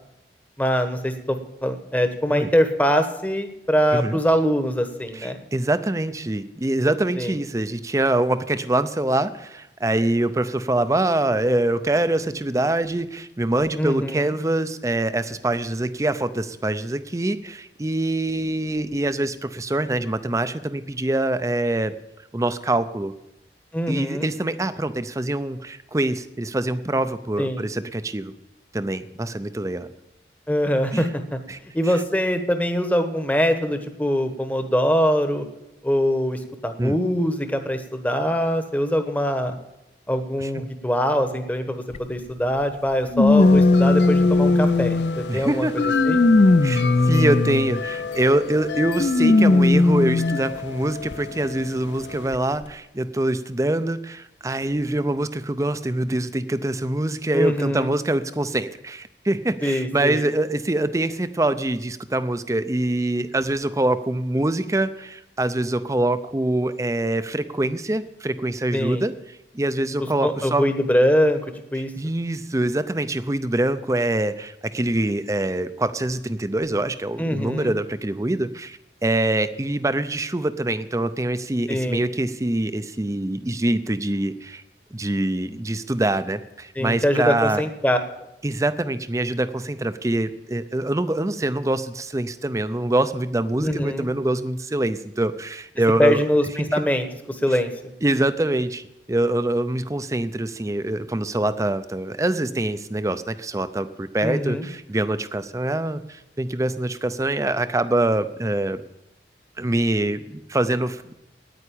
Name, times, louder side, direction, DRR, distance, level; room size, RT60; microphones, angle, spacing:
voice 1, 0.6-5.4 7.1-7.3 13.8-14.3 23.7-24.3 27.4-27.6 30.5-31.4 31.7-35.5 35.8-39.5 40.1-46.2 57.3-57.9 59.6-60.2 68.7-69.0 70.2-71.9 77.2-77.7 81.7-82.0 86.7-88.0 93.6-94.1 96.0-97.7 104.2-104.7, equal, 10° left, 7 dB, 1.0 m, -23 dB
voice 2, 5.2-21.9 22.3-23.1 23.9-28.3 28.7-29.9 30.9-31.1 31.5-31.6 31.9-32.0 36.8-37.0 40.4-40.5 45.3-45.7 46.6-69.1 69.5-70.7 72.0-84.6 84.9-87.6 88.4-96.2 96.6-96.7 98.0-108.8 109.6-111.0, right 1 dB, 20° right, 12 dB, 0.5 m, -24 dB
sound 1, 41.9-42.0 43.1-45.2 45.8-47.8 49.0-50.4 51.1-51.2 52.3-52.4, left 2 dB, 35° left, 0.4 m, -17 dB
sound 2, 43.4-52.3, left 5 dB, 85° left, 0.7 m, -31 dB
9.7 x 9.2 x 8.5 m, 0.88 s
head